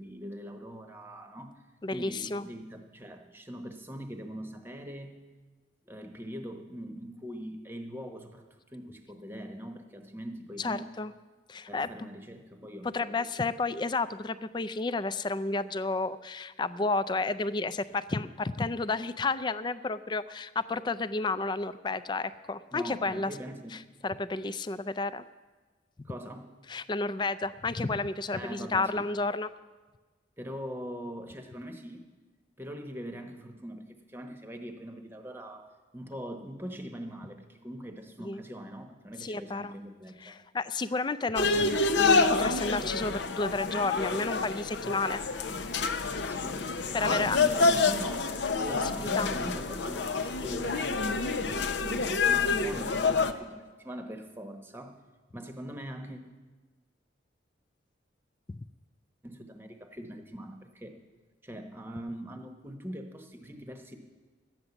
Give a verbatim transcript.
di vedere l'aurora, no, quindi Bellissimo. devi ta cioè ci sono persone che devono sapere, ehm, il periodo, mhmm, in cui e il luogo soprattutto in cui si può vedere, no, perché altrimenti poi lì Certo. vai a Eh, fare una p ricerca poi io non potrebbe so essere poi esatto, potrebbe poi finire ad essere un viaggio a vuoto e devo dire se partiam partendo dall'Italia non è proprio a portata di mano la Norvegia, ecco. Anche No, eh, quella io s penso sarebbe bellissima da vedere. Cosa? La Norvegia, anche quella mi piacerebbe Eh, vabbè visitarla un sì. giorno. Però cioè secondo me sì, però lì devi avere anche fortuna, perché effettivamente se vai lì e poi non vedi l'aurora un po' un po' ci rimani male, perché comunque hai perso Sì. un'occasione, no, perché non è che Sì, ci è vai sempre vero. quel Eh, sicuramente non non potresti andarci solo per due, tre giorni, almeno un paio di settimane per avere a la possibilità. settimana per forza, ma secondo me anche in Sud America più di una settimana, perché cioè, han hanno culture e posti così diversi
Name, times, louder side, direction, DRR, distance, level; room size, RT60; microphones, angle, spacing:
voice 1, 0.0-1.5 1.9-5.2 5.8-8.4 8.7-10.9 11.7-13.3 22.7-23.7 26.0-26.5 28.3-29.1 30.4-32.0 32.6-35.7 35.9-40.4 46.3-46.7 47.0-48.3 48.6-53.1 53.3-55.0 55.3-56.2 59.2-61.0 61.4-64.0, equal, 10° right, 5 dB, 1.0 m, -42 dB
voice 2, 1.8-2.5 10.6-11.1 11.5-12.1 12.9-23.3 23.7-25.2 26.7-29.5 38.2-38.4 39.2-39.7 40.2-45.2 46.0-46.2 46.9-47.4 49.0-49.3 52.5-52.8 58.5-58.6, left 3 dB, 25° left, 14 dB, 0.4 m, -31 dB
sound 1, 41.3-53.3, left 4 dB, 65° left, 0.7 m, -28 dB
12.5 x 9.5 x 7.1 m, 1.3 s
head